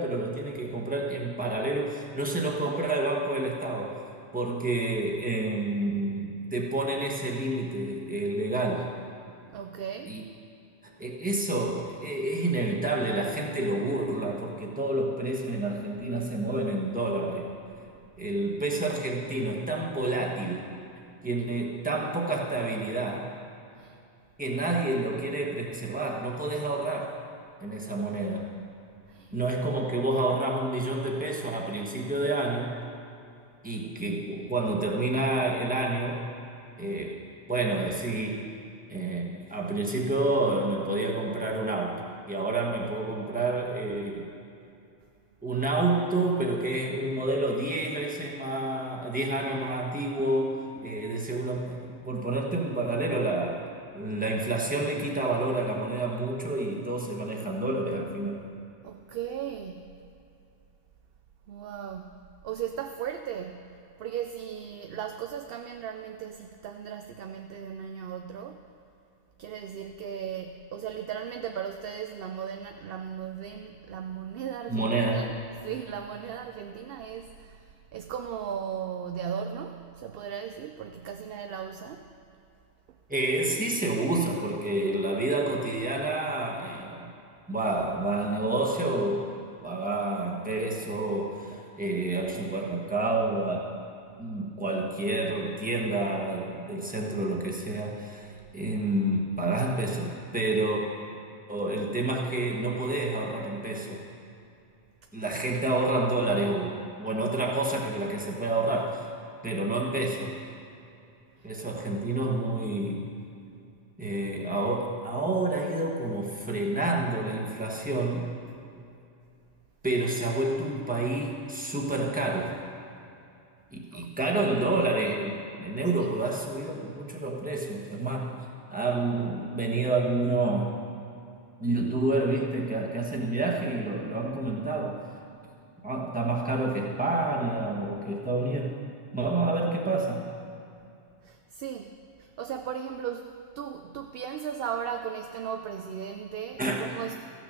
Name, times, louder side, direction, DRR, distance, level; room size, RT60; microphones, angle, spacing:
voice 1, 0.0-3.9 4.3-8.9 10.1-10.2 11.0-17.5 18.2-20.8 21.2-23.3 24.4-27.1 27.6-28.5 29.3-32.8 33.6-36.3 36.8-37.2 37.5-38.4 38.9-44.3 45.4-58.4 74.7-75.3 83.1-87.1 87.5-89.2 89.6-93.7 94.2-100.8 101.5-104.0 105.1-109.1 109.4-110.3 111.4-113.0 114.0-118.3 119.8-122.6 123.7-125.3 125.6-130.7 131.6-135.0 135.8-138.8 139.1-140.3 146.6-146.9, right 2 dB, 10° right, -2 dB, 1.3 m, -29 dB
voice 2, 9.5-10.2 23.7-24.0 27.9-28.2 29.1-29.4 58.8-59.9 61.5-68.6 69.4-82.1 111.4-111.5 123.9-124.7 125.8-126.1 141.2-143.3 143.6-147.2, right 8 dB, 65° right, 6 dB, 0.7 m, -37 dB
14.5 x 6.2 x 6.6 m, 2.6 s
omnidirectional pair, 1.2 m